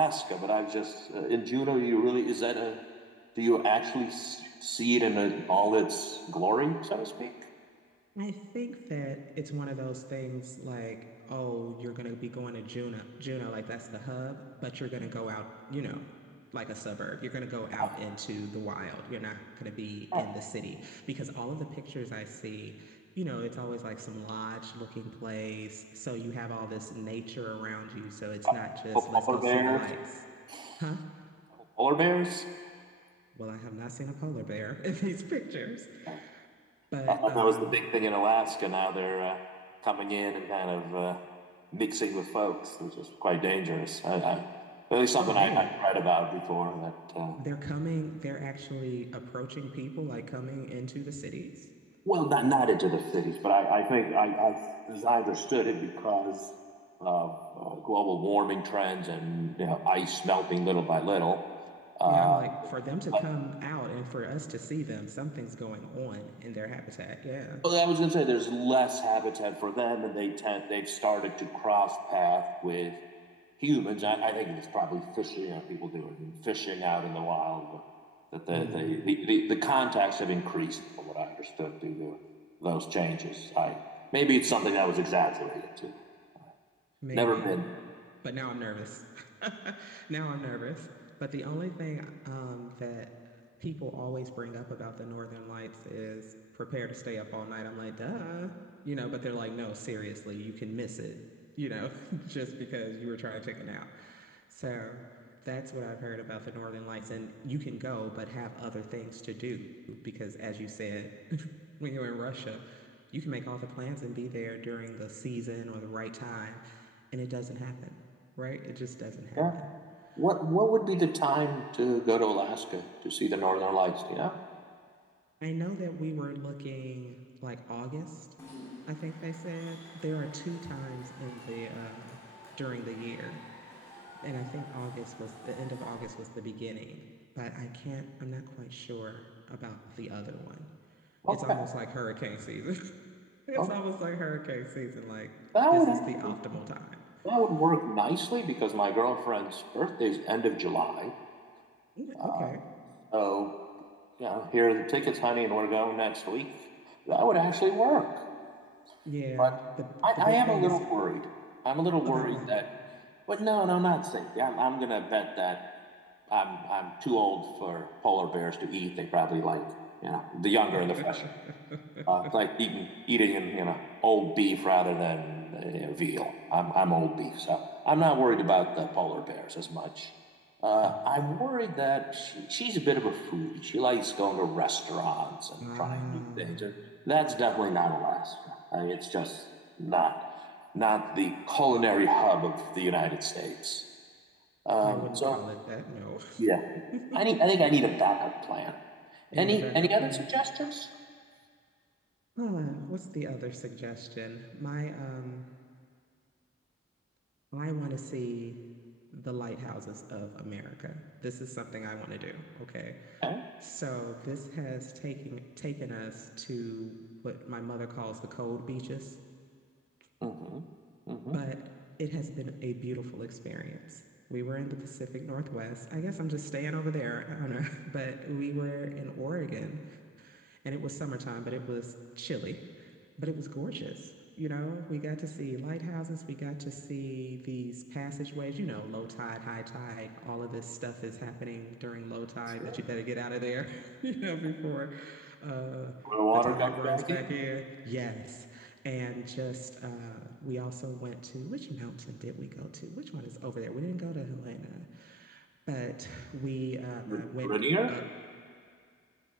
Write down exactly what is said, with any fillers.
Alaska, but I've just, uh, in Juneau, you really, is that a, do you actually see it in a, all its glory, so to speak? I think that it's one of those things like, oh, you're going to be going to Juneau, Juneau, like that's the hub, but you're going to go out, you know, like a suburb. You're going to go out into the wild. You're not going to be in the city, because all of the pictures I see, you know, it's always like some lodge looking place. So you have all this nature around you. So it's not just let's go see the lights. Huh? Polar bears? Well, I have not seen a polar bear in these pictures. But I thought that was the big thing in Alaska. Now they're uh, coming in and kind of uh, mixing with folks, which is quite dangerous. I, I, at least something I, I've read about before. That uh, they're coming, they're actually approaching people, like coming into the cities. Well, not not into the cities, but I, I think I, I, as I understood it, because of uh, global warming trends and, you know, ice melting little by little. Uh, yeah, like for them to come out and for us to see them, something's going on in their habitat. Yeah. Well, I was going to say there's less habitat for them, and they tend they've started to cross path with humans. I, I think it's probably fishing. You know, people doing fishing out in the wild. That the, mm-hmm. the, the, the, the contacts have increased, from what I understood, due to those changes. I maybe it's something that was exaggerated too. Maybe. Never been. But now I'm nervous. now I'm nervous. But the only thing um, that people always bring up about the Northern Lights is prepare to stay up all night. I'm like, duh, you know. But they're like, no, seriously, you can miss it, you know, just because you were trying to take a nap. So. That's what I've heard about the Northern Lights, and you can go, but have other things to do, because as you said, when you're in Russia, you can make all the plans and be there during the season or the right time, and it doesn't happen, right? It just doesn't happen. Yeah. What What would be the time to go to Alaska to see the Northern Lights, do you know? I know that we were looking like August, I think they said. There are two times in the uh, during the year. And I think August was, the end of August was the beginning, but I can't, I'm not quite sure about the other one. Okay. It's almost like hurricane season. it's okay. almost like hurricane season, like that this would, is the optimal time. That would work nicely, because my girlfriend's birthday's end of July. Okay. Uh, so, you know, here are the tickets, honey, and we're going next week. That would actually work. Yeah. But the, I, the I am a little is, worried. I'm a little worried uh, that But no, no, not safety. I'm, I'm going to bet that I'm I'm too old for polar bears to eat. They probably like, you know, the younger and the fresher. Uh, like eating, eating, you know, old beef rather than you know, veal. I'm I'm old beef, so I'm not worried about the polar bears as much. Uh, I'm worried that she, she's a bit of a foodie. She likes going to restaurants and trying new things. That's definitely not Alaska. I mean, it's just not. Not the culinary hub of the United States. Um, I wouldn't so, call it that, no. Yeah, I need. I think I need a backup plan. Any backup any other plan. suggestions? Oh, what's the other suggestion? My um, I want to see the lighthouses of America. This is something I want to do. Okay. okay. So this has taken taken us to what my mother calls the cold beaches. Mm-hmm. Mm-hmm. But it has been a beautiful experience. We were in the Pacific Northwest. I guess I'm just staying over there. I don't know. But we were in Oregon, and it was summertime, but it was chilly. But it was gorgeous. You know, we got to see lighthouses. We got to see these passageways. You know, low tide, high tide. All of this stuff is happening during low tide. Sure. That you better get out of there. You know, before uh, the water comes back in. Yes. And just, uh, we also went to, which mountain did we go to? Which one is over there? We didn't go to Helena, but we uh, went. Rainier? Uh,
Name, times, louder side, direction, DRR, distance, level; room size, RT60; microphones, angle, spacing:
voice 1, 0.0-2.8 3.4-7.3 15.0-15.1 17.8-17.9 20.1-20.3 28.4-28.5 29.3-29.8 30.5-30.8 31.8-32.4 36.1-36.2 37.1-39.4 39.8-41.2 41.7-44.4 44.9-47.4 52.1-54.6 54.9-56.4 57.0-61.4 62.0-62.4 63.1-63.2 67.6-72.9 73.6-77.8 78.3-82.2 82.6-83.8 84.1-85.9 87.1-87.6 119.4-119.6 120.2-124.4 141.2-141.7 143.6-143.7 145.5-146.3 147.2-151.1 152.2-152.5 153.1-153.5 154.2-156.5 156.9-158.1 159.4-159.5 160.0-161.3 161.6-162.6 163.3-165.6 166.3-169.6 170.0-171.2 172.1-180.1 180.6-186.7 187.0-189.4 189.8-190.2 190.7-193.8 194.7-195.4 196.4-196.6 197.1-198.8 199.3-200.9 213.2-213.4 220.2-220.6 221.1-221.4 242.6-242.8 246.0-247.2 257.1-258.0, right 3 dB, 25° right, 10 dB, 0.4 m, -28 dB
voice 2, 8.2-16.1 16.5-30.0 30.8-31.1 33.3-36.5 36.9-37.8 45.2-45.7 47.4-51.5 62.0-67.6 78.5-79.0 87.0-87.5 88.2-90.9 91.2-93.1 93.6-96.2 96.5-98.5 98.8-101.1 101.6-105.0 105.4-111.5 111.8-112.9 113.1-117.9 118.4-119.7 120.1-120.2 125.4-128.1 128.9-132.2 132.6-133.4 133.8-137.0 137.4-139.2 139.5-140.7 141.3-142.9 143.5-145.3 145.7-147.3 152.0-152.6 159.1-159.9 160.2-160.8 162.0-162.5 170.7-170.8 171.5-172.3 180.8-180.9 185.6-186.7 194.8-196.4 196.9-197.2 199.3-200.3 202.4-205.4 207.5-208.5 209.1-213.3 213.6-217.0 217.2-219.1 221.3-221.6 222.0-223.8 224.3-231.9 232.2-232.9 233.2-234.0 234.4-245.9 246.4-257.5 257.9-258.0, right 2 dB, 45° right, 8 dB, 0.8 m, -38 dB
Cheering / Crowd, 128.4-136.0, left 1 dB, 15° left, 3.3 m, -50 dB
13.5 x 9.3 x 8.3 m, 2.1 s
head